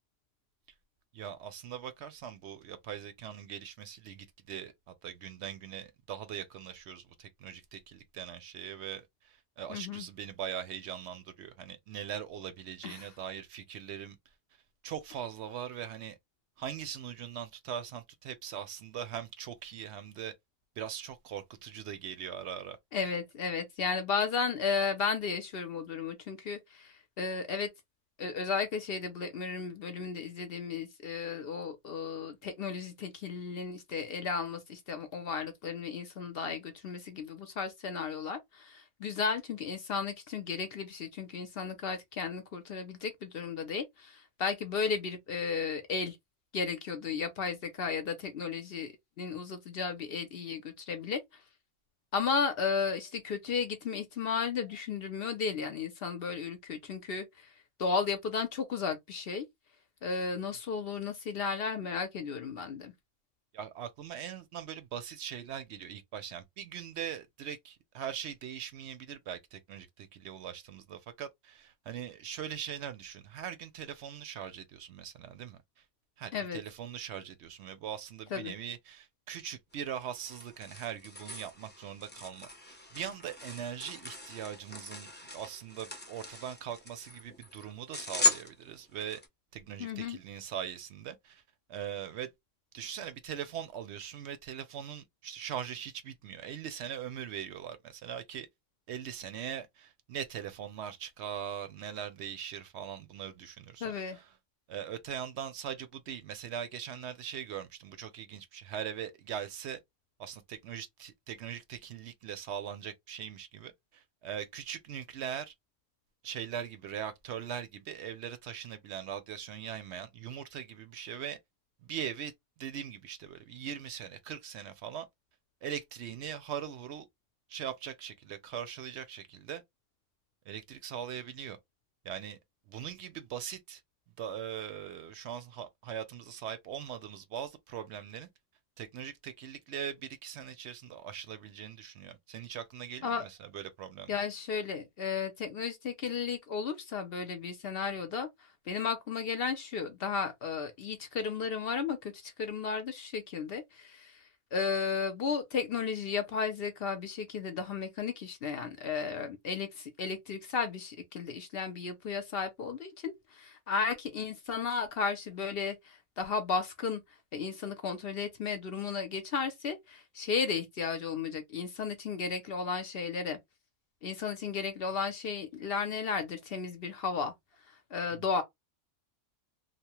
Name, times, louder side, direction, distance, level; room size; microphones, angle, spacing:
voice 1, 1.1-14.2 14.8-16.2 16.6-20.3 20.8-22.8 63.5-75.6 76.2-89.2 89.5-91.4 91.7-92.3 92.7-98.5 98.9-104.4 104.7-109.8 110.2-115.5 116.2-121.4 121.9-122.3 122.6-125.1 125.6-127.1 127.5-129.6 130.5-131.6 132.0-132.4 132.7-133.8 134.2-138.3 138.8-144.2 178.1-178.3, right 9 dB, 70° right, 0.8 m, -41 dB
voice 2, 9.7-10.1 12.8-13.1 22.9-27.7 28.2-46.2 46.5-51.2 52.1-57.5 57.8-59.4 60.0-62.9 76.3-76.6 78.3-78.5 89.8-90.2 103.8-104.2 143.0-143.2 144.1-148.3 148.7-154.2 154.5-167.0 167.3-173.4 174.0-177.3 177.9-178.4, left 5 dB, 60° left, 0.7 m, -34 dB
sound 1, 79.7-89.3, left 3 dB, 15° left, 0.4 m, -37 dB
2.8 x 2.1 x 2.9 m
omnidirectional pair, 1.3 m